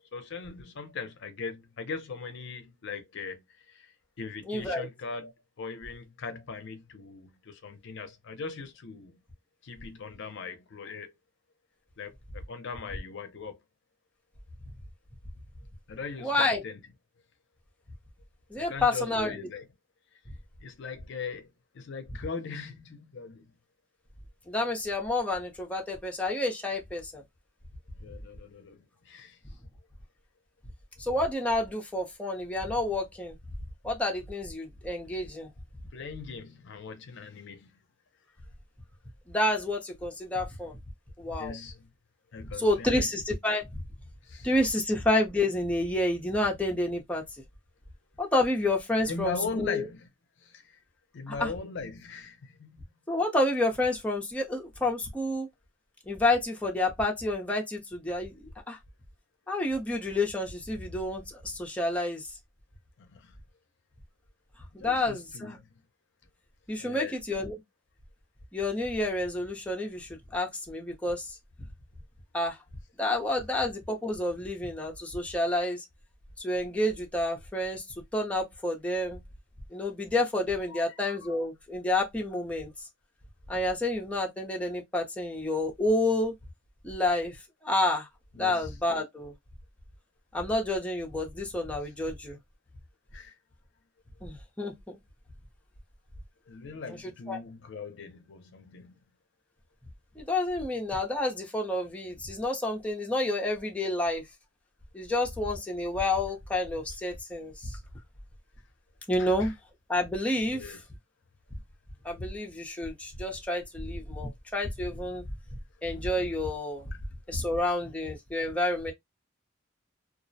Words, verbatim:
So sen- sometimes I get I get so many like uh, invitation Invite. card or even card permit to to some dinners. I just used to keep it under my clothes, like, like under my wardrobe. I don't use to Why? attend. Is I it can't just go personal there. It's reason? like it's like uh, it's like crowded, too crowded. That means you're more of an introverted person. Are you a shy person? No, no, no, no, no. So what do you now do for fun if you are not working? What are the things you engage in? Playing game and watching anime. That's what you consider fun. Wow. Yes, I So consider three it. sixty five, three sixty five days in a year you did not attend any party. What of if your friends In my from own school? life, in my Ah, own life. so what of if your friends from s- from school invite you for their party or invite you to their, ah, how will you build relationships if you don't socialize? Just used That's, to you should make uh, it your your new year resolution if you should ask me, because ah, that what that's the purpose of living now, to socialize, to engage with our friends, to turn up for them, you know, be there for them in their times of, in their happy moments. And you're saying you've not attended any party in your whole life. Ah, that's yes. bad though. I'm not judging you, but this one I will judge you. It's been You like should try. too crowded or something. It doesn't mean now that's the fun of it. It's not something, it's not your everyday life. It's just once in a while kind of settings. You know, I believe, Yes. I believe you should just try to live more. Try to even enjoy your surroundings, your environment.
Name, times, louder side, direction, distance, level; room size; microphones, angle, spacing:
voice 1, 0.1-9.2 9.6-11.1 12.0-13.6 15.9-16.8 18.6-19.6 20.1-20.2 20.6-23.5 28.0-29.4 35.9-37.7 41.4-41.9 42.3-43.1 44.2-44.5 49.1-50.1 50.4-50.8 51.1-52.8 63.0-63.4 64.8-65.7 66.8-67.2 80.7-81.1 88.3-88.8 93.1-93.4 96.5-99.0 109.2-109.5 110.4-110.8 117.6-117.7, left 4 dB, 65° left, 0.5 m, -40 dB
voice 2, 4.5-4.9 16.2-16.6 18.5-19.5 24.5-27.2 31.0-33.4 33.8-35.5 39.3-40.8 41.2-41.6 42.6-43.7 44.4-47.2 48.2-49.9 51.3-51.5 53.1-55.5 56.1-58.8 59.5-62.3 64.7-65.6 66.7-67.6 68.5-71.3 72.3-72.6 73.0-75.8 76.4-77.8 78.1-79.2 79.7-82.7 83.5-86.3 86.8-87.4 87.6-88.1 88.3-89.3 90.3-92.4 94.2-95.0 97.3-97.4 100.2-104.2 104.9-107.8 109.1-109.5 109.9-110.7 112.0-115.3 115.8-116.9 117.3-118.9, left 1 dB, 5° left, 0.6 m, -29 dB
2.4 x 2.0 x 2.6 m
head